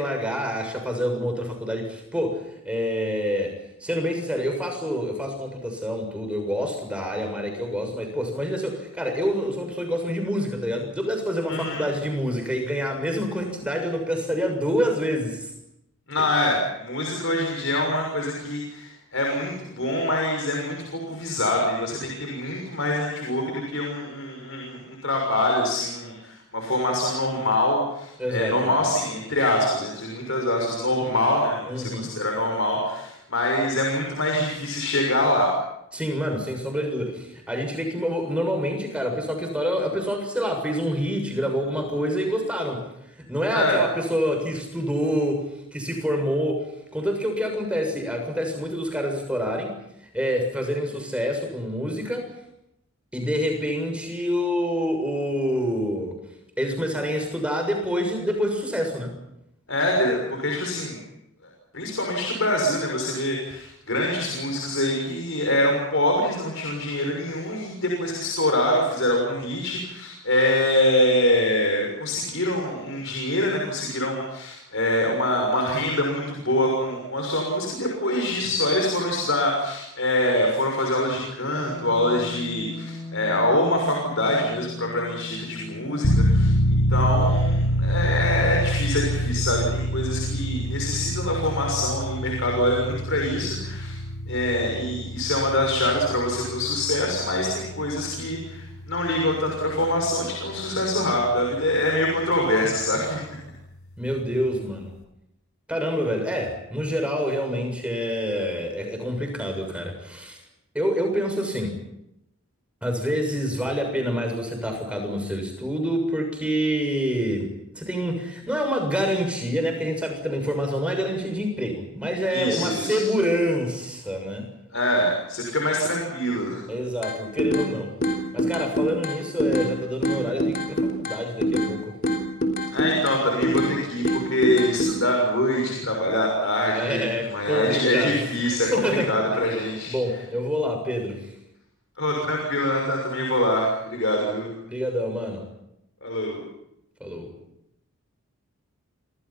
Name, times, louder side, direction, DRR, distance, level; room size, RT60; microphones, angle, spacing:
voice 1, 0.0-3.5 3.8-15.5 28.2-28.5 31.7-32.1 35.9-42.8 43.3-46.7 46.9-49.8 50.1-52.3 53.1-56.1 56.6-59.1 104.0-104.9 105.7-110.4 110.7-111.7 112.8-124.5 126.7-127.9 128.3-132.0 136.7-139.4 139.9-141.3 144.7-145.4 147.0-147.3, equal, 5° right, 3 dB, 7.0 m, -27 dB
voice 2, 11.5-11.8 16.1-35.5 43.5-43.8 59.7-61.0 61.7-86.5 86.9-94.0 94.3-103.4 122.3-123.0 124.7-126.6 132.7-139.9 142.0-144.5 146.0-146.4, left 1 dB, 65° left, 0 dB, 6.4 m, -24 dB
sound 1, 81.6-97.6, left 2 dB, 20° right, 2.9 m, -41 dB
sound 2, 86.0-102.8, equal, 90° left, 5.8 m, -27 dB
sound 3, 127.0-127.7 128.0-129.7 130.0-131.7 132.0-133.7 134.0-134.9, equal, 40° left, 3.5 m, -24 dB
29.5 x 26.5 x 6.0 m, 0.82 s
head